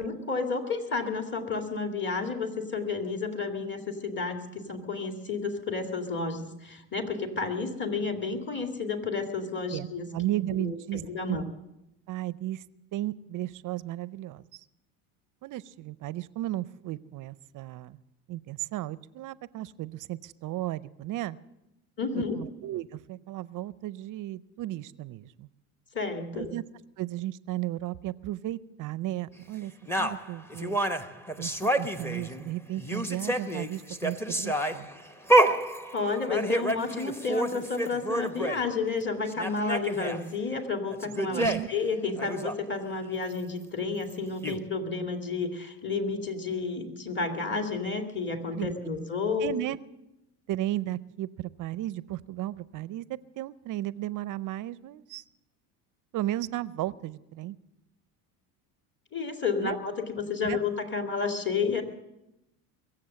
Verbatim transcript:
Uma coisa, ou quem sabe na sua próxima viagem você se organiza para vir nessas cidades que são conhecidas por essas lojas, né? Porque Paris também é bem conhecida por essas É, lojinhas uma que amiga me vendem disse segunda que mão. Paris tem brechós maravilhosos. Quando eu estive em Paris, como eu não fui com essa intenção, eu estive lá para aquelas coisas do centro histórico, né, fui com uma Uhum, amiga, foi aquela volta de turista mesmo. Fazer certo. essas coisas, a gente está na Europa e aproveitar, né. Olha, essa casa que eu Now, if you vou, want to have a pensei strike em Paris, de evasion, repente uma use the viagem a technique, Paris para step to the conhecer side, Brechó. Olha, vai try to ser hit um right between ótimo the tema fourth para and sua fifth próxima vertebrae. viagem, né? Já vai com a Snap the mala neck ali in half. vazia para That's a voltar com good ela day. cheia. Quem Right, sabe who's você up? faz uma viagem de trem, assim não tem You. problema de limite de, de bagagem, né? Que Olha, acontece deve nos ter, voos. né, trem daqui para Paris, de Portugal para Paris, deve ter um trem, deve demorar mais, mas pelo menos na volta de trem, Isso, na né, volta que você já vai né. voltar com a mala cheia.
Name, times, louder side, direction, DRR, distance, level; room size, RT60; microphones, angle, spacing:
voice 1, 0.0-10.1 10.6-11.4 22.0-22.4 25.9-26.5 35.9-49.6 59.1-61.8, left 4 dB, 25° left, 5 dB, 2.2 m, -31 dB
voice 2, 10.1-11.0 11.3-11.4 12.1-12.6 12.9-14.6 15.4-18.0 18.3-21.4 22.1-25.5 26.3-26.6 27.0-29.7 30.0-30.8 31.4-34.9 41.3-41.7 48.5-48.7 49.4-49.8 50.5-55.2 56.1-57.6 59.6-59.8 60.4-60.6, right 15 dB, 45° right, 19 dB, 0.6 m, -34 dB
sound 1, 29.9-32.5 32.8-38.6 39.0-39.1 39.3-40.2 40.9-41.8 42.2-42.5 44.1-44.2 44.4-44.6, right 1 dB, 5° left, 0.9 m, -28 dB
23.0 x 7.7 x 7.6 m, 0.91 s
supercardioid pair, 85°, 43 cm